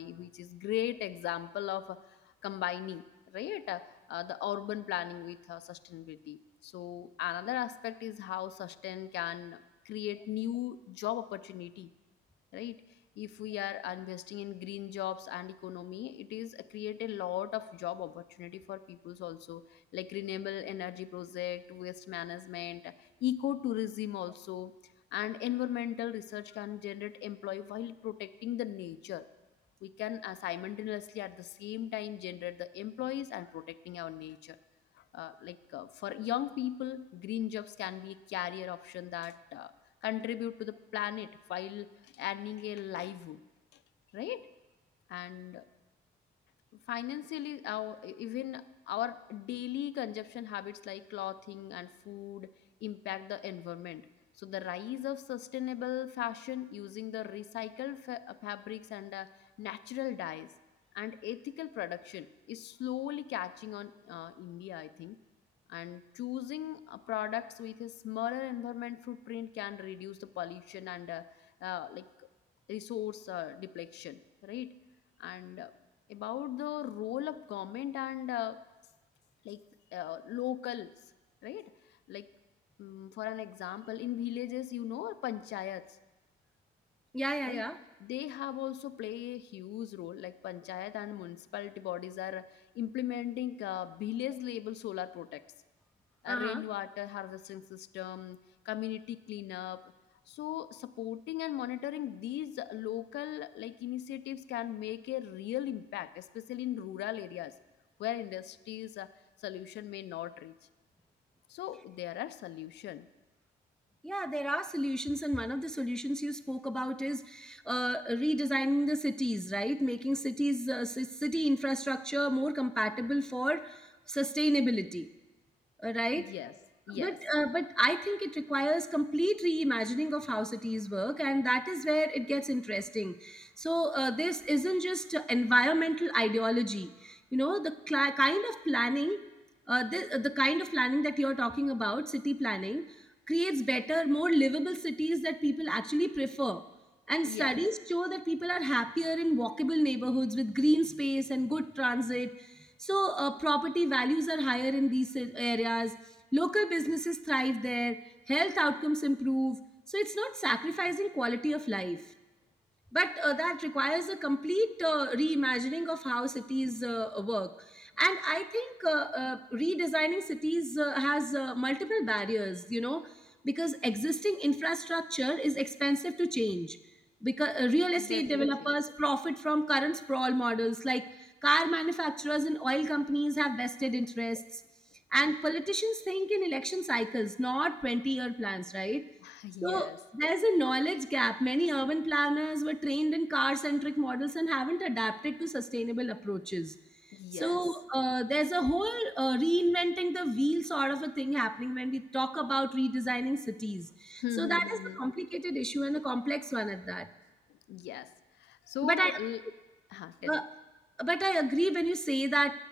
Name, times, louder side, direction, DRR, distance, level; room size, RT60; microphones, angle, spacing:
voice 1, 0.0-2.0 2.4-11.9 12.5-12.8 13.2-24.7 25.1-29.2 29.8-34.6 35.1-39.7 40.0-43.4 44.1-44.5 45.1-45.6 46.9-52.5 52.8-54.1 54.4-59.3 59.6-60.5 60.9-65.2 65.7-71.3 71.6-72.3 72.7-74.7 75.2-75.7 76.1-78.6 79.4-79.6 79.9-80.9 81.4-81.7 82.1-82.3 82.8-86.0 87.5-87.6 88.0-95.4 96.2-98.4 98.7-99.9 100.3-107.5 108.0-109.1 109.4-110.6 111.5-113.1 126.2-126.5 126.9-127.2 147.3-147.6 178.0-178.7 189.2-190.0 197.1-197.6 204.2-205.0 207.5-208.1 208.4-209.4 209.9-210.4, left 13 dB, 70° left, 15 dB, 0.4 m, -38 dB
voice 2, 87.1-87.8 96.3-96.6 114.0-125.1 125.8-126.3 126.9-139.2 139.7-142.8 143.3-146.6 147.1-156.0 156.3-158.0 158.3-159.6 159.9-162.0 162.9-173.1 173.4-176.8 177.2-181.1 181.4-184.6 185.1-189.0 189.6-189.9 190.1-196.7 197.3-207.1 208.8-209.2 210.3-210.5 211.0-212.5, equal, 5° left, 13 dB, 0.3 m, -30 dB
9.1 x 8.1 x 4.6 m, 1.1 s
supercardioid pair, 75°, 19 cm